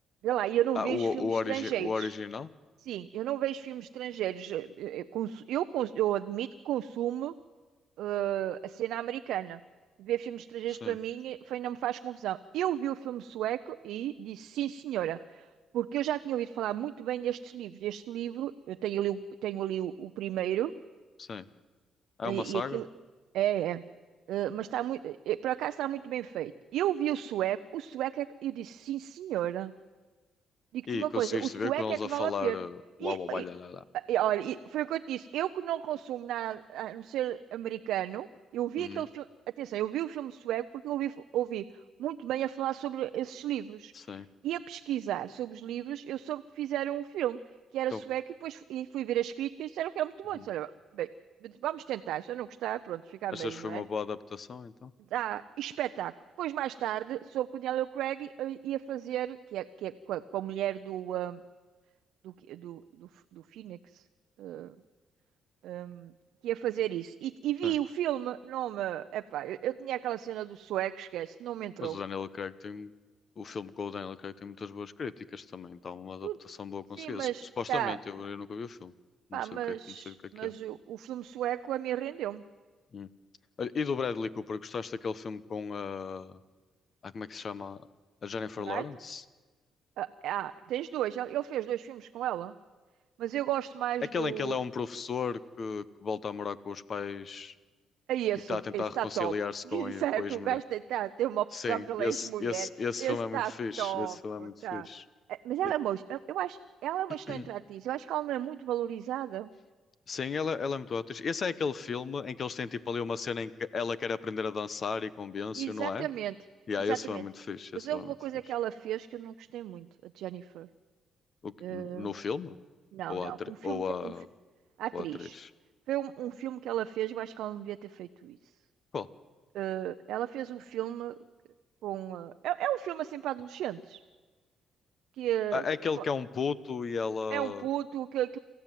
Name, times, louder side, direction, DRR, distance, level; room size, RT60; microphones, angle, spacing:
voice 1, 0.2-2.1 2.8-7.3 8.0-9.6 10.0-15.5 15.7-20.7 22.2-22.9 23.3-23.8 24.3-29.7 30.7-32.6 33.0-33.5 33.9-38.3 38.5-39.3 39.6-41.6 42.0-43.9 44.4-47.4 47.7-51.1 51.4-53.8 55.1-56.1 56.4-61.4 62.2-64.0 64.4-64.7 65.6-66.1 66.4-72.0 76.2-76.4 77.0-78.0 79.3-82.4 88.6-88.9 90.0-92.5 93.2-94.6 98.1-99.3 99.7-102.7 103.0-103.5 103.8-104.9 105.3-109.5 115.6-116.3 116.9-117.2 117.7-120.7 121.6-122.1 122.9-124.1 124.8-125.4 125.9-128.4 129.5-131.1 131.8-134.0 135.2-135.6 136.0-136.1 137.3-138.4, right 12 dB, 85° right, 8 dB, 0.6 m, -33 dB
voice 2, 0.7-2.5 10.8-11.0 21.2-21.5 22.2-22.8 30.9-33.8 38.8-39.1 43.9-44.3 47.9-48.0 50.4-50.5 53.3-54.9 67.6-67.8 71.8-72.9 73.4-77.3 77.6-78.9 79.3-79.8 80.1-80.2 80.4-80.5 82.9-83.1 83.6-86.4 87.0-87.8 88.2-89.2 94.1-97.5 98.5-100.6 101.5-105.0 105.6-105.7 107.3-107.5 110.1-116.1 116.7-118.1 121.4-122.5 123.1-124.3 124.9-125.5 128.9-129.1 135.5-137.7, left 5 dB, 45° left, 16 dB, 1.0 m, -35 dB
27.5 x 14.5 x 9.2 m, 1.4 s
cardioid pair, 90°, 0 cm